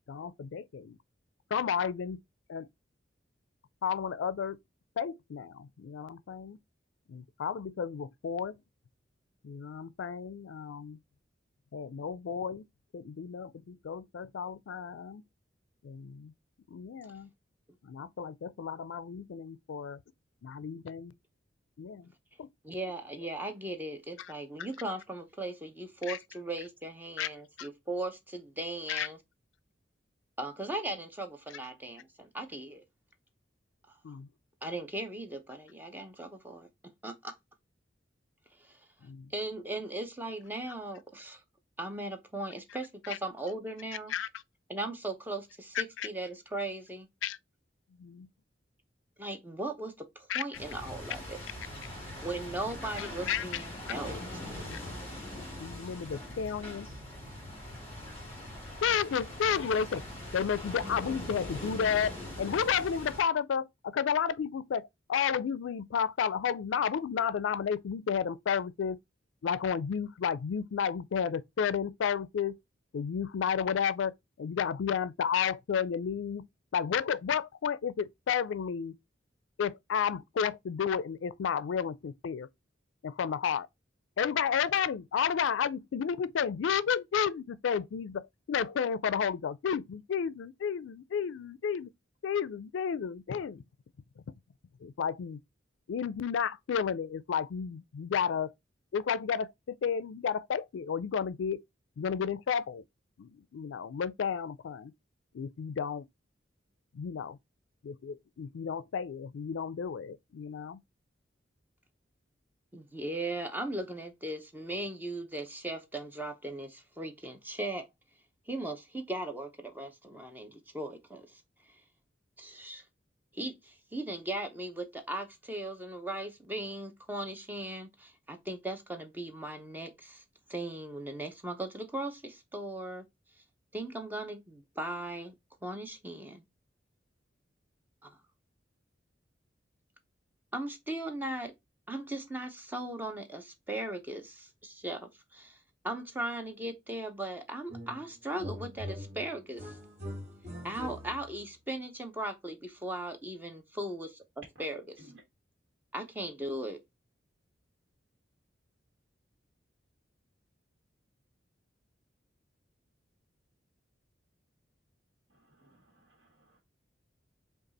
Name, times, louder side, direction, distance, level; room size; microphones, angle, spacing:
voice 1, 0.1-1.0 1.5-2.2 2.5-2.7 3.8-4.6 5.0-6.6 7.1-8.6 9.4-11.0 11.7-12.7 12.9-15.2 15.8-16.3 16.7-17.3 17.8-20.0 20.4-21.1 21.8-22.1 22.4-22.5 24.2-24.3 26.1-26.2 27.2-27.3 27.6-27.7 28.9-29.1 31.5-31.6 34.0-34.3 39.0-39.3 43.0-43.2 44.1-44.3 45.7-46.1 47.2-47.4 48.0-48.3 50.3-50.4 53.0-53.6 54.7-54.8 55.6-56.9 58.8-60.0 60.3-69.0 69.4-72.6 72.9-76.5 76.7-78.9 79.6-82.5 83.0-83.7 84.2-91.9 92.2-93.6 94.8-95.4 95.9-98.5 98.9-101.6 102.0-102.8 103.2-104.9 105.3-106.1 106.9-107.4 107.8-110.8, left 7 dB, 85° left, 0.4 m, -32 dB
voice 2, 22.6-29.2 30.4-32.8 34.6-36.7 37.0-37.3 39.3-41.4 41.8-44.1 44.7-47.1 49.2-50.1 50.3-51.4 52.2-54.2 112.7-117.8 118.5-121.3 122.4-122.8 123.4-123.6 123.9-130.2 130.5-133.0 133.7-135.3 135.6-136.4 138.0-138.1 140.5-141.5 141.9-145.5 145.8-149.7 150.6-154.1 154.6-155.1 155.9-156.8, right 1 dB, 10° right, 0.7 m, -38 dB
sound 1, 50.5-63.2, left 1 dB, 15° left, 2.3 m, -42 dB
sound 2, 147.7-148.1 148.3-151.4, equal, 40° right, 1.4 m, -43 dB
voice 3, 165.5-166.6, equal, 70° right, 1.3 m, -59 dB
5.2 x 2.4 x 4.0 m
head